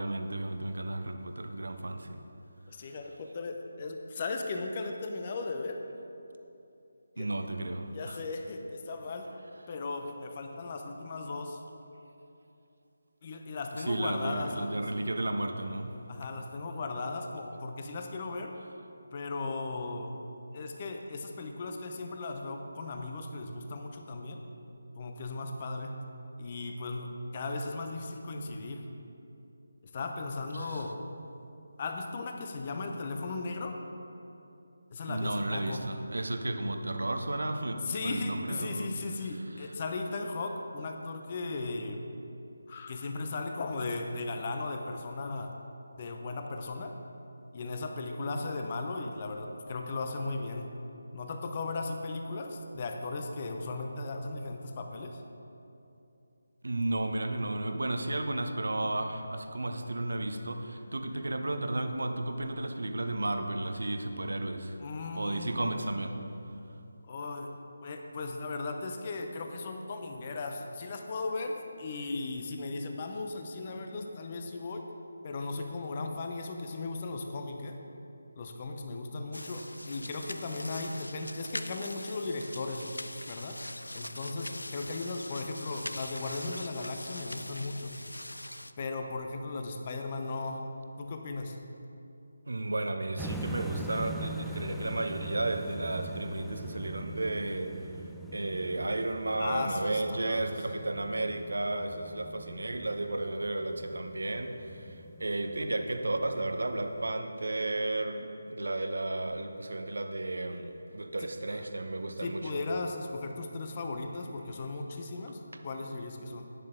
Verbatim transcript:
Tuve ganas de Harry Potter, gran fan, sí. Sí, Harry Potter es... ¿Sabes que nunca lo he terminado de ver? No, te creo. Ya sé, está mal, pero me faltan las últimas dos y, y las tengo sí, guardadas. La, la, la Reliquia de la Muerte, ¿no? Ajá, las tengo guardadas porque sí las quiero ver, pero es que esas películas que siempre las veo con amigos que les gusta mucho también, como que es más padre y pues cada vez es más difícil coincidir. Estaba pensando, ¿has visto una que se llama El Teléfono Negro? Esa la vi hace poco. Eso que como terror suena. Sí, sí, sí, sí, sí. Sale Ethan Hawke, un actor que que siempre sale como de, de galán o de persona, de buena persona, y en esa película hace de malo y la verdad creo que lo hace muy bien. ¿No te ha tocado ver así películas de actores que usualmente hacen diferentes papeles? No, mira que no. Bueno, sí algunas, pero así como ese estilo no he visto. Tú, te quería preguntar también, como, ¿tú qué opinas de las películas de Marvel, así, superhéroes? Mm. O D C Comics también. Oh, eh, pues la verdad es que creo que son domingueras. Sí las puedo ver y si me dicen vamos al cine a verlas, tal vez sí voy, pero no soy como gran fan y eso que sí me gustan los cómics, ¿eh? Los cómics me gustan mucho y creo que también hay, depende, es que cambian mucho los directores, ¿verdad? Entonces creo que hay unas, por ejemplo, las de Guardianes de la Galaxia me gustan mucho, pero por ejemplo las de Spider-Man no. ¿Tú qué opinas? Bueno, a mí sí me gusta la mayoría de las películas que salieron de eh, Iron Man, ah, Avengers, sí, Capitán América, esas las fasciné, las de Guardianes de la Galaxia también. Eh, diría que todas, la verdad, Black Panther, la de la, de la de Doctor sí. Strange, me gusta. Si mucho. Pudieras escoger tus tres favoritas, porque son muchísimas, ¿cuáles dirías que son?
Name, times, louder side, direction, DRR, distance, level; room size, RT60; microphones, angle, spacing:
voice 1, 0.0-2.2 7.2-8.2 13.8-15.9 30.5-30.9 35.1-38.9 39.2-39.7 56.6-64.8 65.1-66.2 92.5-98.0 98.3-112.6, right 2 dB, 65° right, 7 dB, 0.9 m, -33 dB
voice 2, 2.7-5.8 7.2-7.5 7.9-9.3 9.7-11.6 13.2-14.8 16.1-18.6 19.1-20.2 20.5-24.4 25.0-25.9 26.4-28.9 29.9-31.0 31.8-33.8 34.9-35.8 37.8-42.0 42.7-45.5 46.0-47.0 47.5-50.7 51.1-55.2 64.8-65.6 67.1-67.5 67.8-74.9 75.2-77.8 78.4-82.9 83.3-83.6 83.9-88.0 88.8-90.7 91.0-91.6 99.4-100.0 100.3-100.5 112.2-116.5, left 3 dB, 30° left, 4 dB, 0.8 m, -36 dB
sound 1, 79.3-88.7, left 1 dB, 80° left, 0.4 m, -42 dB
sound 2, 93.2-107.2, right 1 dB, ahead, 0.3 m, -43 dB
11.5 x 9.5 x 3.8 m, 2.8 s
figure-of-eight pair, 155°, 0 cm